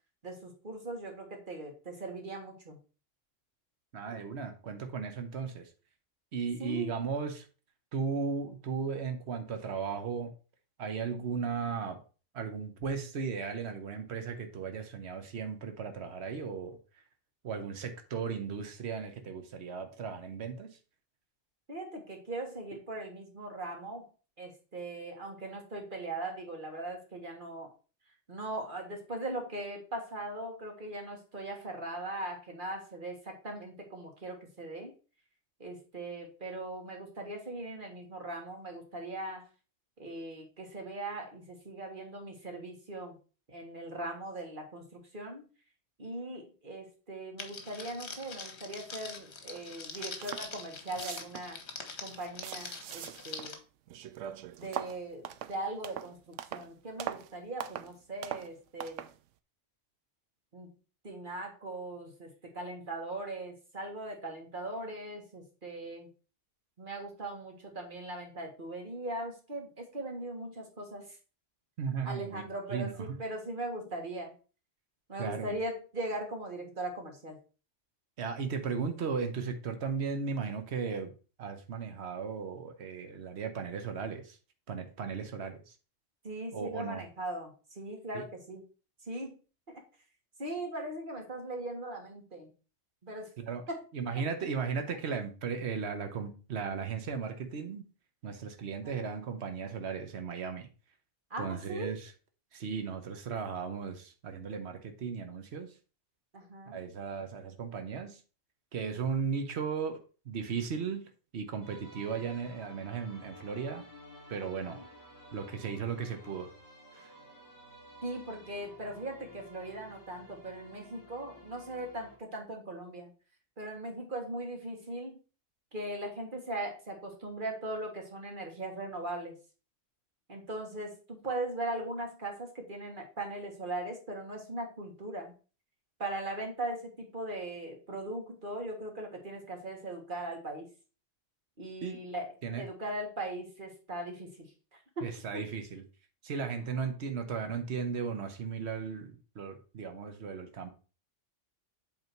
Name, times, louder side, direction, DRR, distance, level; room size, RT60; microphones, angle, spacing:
voice 1, 0.2-2.8 6.6-6.9 11.1-11.2 21.7-24.1 24.4-27.7 28.3-34.9 35.6-39.5 40.0-43.2 43.5-45.4 46.0-51.6 52.0-53.6 54.6-59.1 60.5-60.7 61.0-66.1 66.8-71.2 72.0-74.3 75.1-77.4 86.2-87.5 87.8-88.6 89.1-89.3 89.7-89.8 90.4-92.5 93.0-93.3 93.7-93.8 94.2-94.5 98.8-99.1 101.3-102.0 106.3-106.8 114.6-114.9 118.0-123.1 123.6-125.2 125.7-129.3 130.3-135.3 136.0-140.7 141.6-144.5 144.7-145.0 145.3-145.4 146.7-146.9, right 1 dB, 45° right, 2 dB, 1.9 m, -39 dB
voice 2, 3.9-5.7 6.3-7.4 7.9-10.3 10.8-12.0 12.3-16.8 17.4-20.8 71.8-72.4 72.7-73.2 75.2-75.5 78.2-81.1 81.4-84.4 84.7-85.7 86.5-87.0 88.1-88.2 93.4-93.6 93.9-97.8 98.2-100.7 101.4-102.1 102.5-105.7 106.7-108.2 108.7-110.0 110.2-111.0 111.3-113.8 114.3-114.8 115.3-116.5 116.9-117.1 141.8-142.0 142.4-142.6 145.0-145.8 146.2-150.7, right 6 dB, 65° right, 6 dB, 1.3 m, -36 dB
Crackle, 47.4-53.5, left 5 dB, 65° left, 1.4 m, -44 dB
sound 1, 49.6-49.7 49.9-50.5 50.8-51.5 52.0-53.6 53.9-56.7 57.0-57.3 57.6-57.9 58.2-58.5 58.8-59.1, right 11 dB, 90° right, 0.9 m, -41 dB
sound 2, 111.6-122.2, equal, 15° left, 1.8 m, -53 dB
8.2 x 3.6 x 4.5 m, 0.35 s
omnidirectional pair, 1.2 m